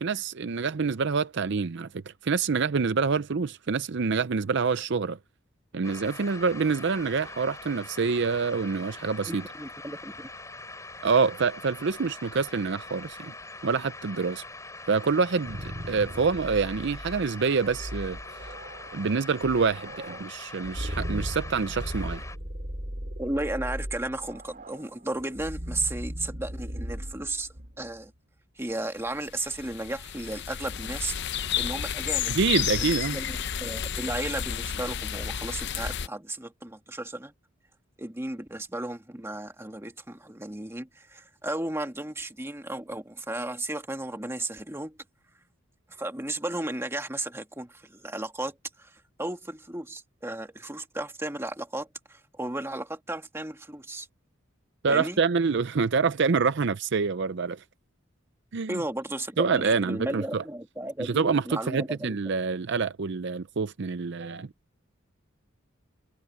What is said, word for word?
في ناس النجاح بالنسبة لها هو التعليم على فكرة، في ناس النجاح بالنسبة لها هو الفلوس، في ناس النجاح بالنسبة لها هو الشهرة. فاهمني ازاي؟ في ناس ب- بالنسبة لها النجاح هو راحته النفسية وإنه يعيش حاجة بسيطة. اه ف- فالفلوس مش مقياس للنجاح خالص يعني، ولا حتى الدراسة. فكل واحد آه، فهو م- يعني ايه حاجة نسبية بس آه، بالنسبة لكل واحد يعني، مش مش ح- مش ثابتة عند شخص معين. والله انا عارف كلامك ومقد- ومقدره جدا، بس صدقني ان الفلوس آه هي العامل الاساسي للنجاح لاغلب الناس، اللي هم الاجانب. أكيد أكيد أه. بالنسبه لهم آه العيله بالنسبه لهم هو خلاص انتهت بعد سن تمنتاشر سنه. الدين بالنسبه لهم هم اغلبيتهم علمانيين، او ما عندهمش دين، او او فسيبك منهم، ربنا يسهل لهم. فبالنسبة لهم النجاح مثلا هيكون في العلاقات أو في الفلوس. آه، الفلوس بتعرف تعمل علاقات، وبالعلاقات تعرف تعمل فلوس. تعرف فاهمني؟ تعمل تعرف تعمل راحة نفسية برضه على فكرة. أيوه برضه تبقى صدقني قلقان على فكرة، مش المال هتبقى والسعادة مش هتبقى دي محطوط في معلومة حتة ال- طبيعية. القلق وال- الخوف من ال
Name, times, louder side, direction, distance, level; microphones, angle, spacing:
voice 1, 0.0-5.2 5.7-9.4 11.0-13.3 13.6-14.4 14.9-18.2 18.9-22.2 32.3-33.2 54.8-57.6 58.5-58.8 59.4-60.4 61.0-64.5, right 5 dB, 60° right, 0.6 m, -26 dB
sound 1, 5.8-22.4, left 2 dB, 15° left, 5.1 m, -43 dB
voice 2, 9.3-10.3 23.2-27.5 27.8-28.1 28.6-31.1 31.5-32.4 32.7-37.3 38.0-45.0 45.9-48.9 49.2-54.1 54.9-55.2 58.7-62.2, right 1 dB, 10° right, 1.9 m, -34 dB
sound 2, 15.3-28.0, equal, 45° right, 5.2 m, -37 dB
sound 3, 29.0-36.1, left 9 dB, 60° left, 0.7 m, -31 dB
head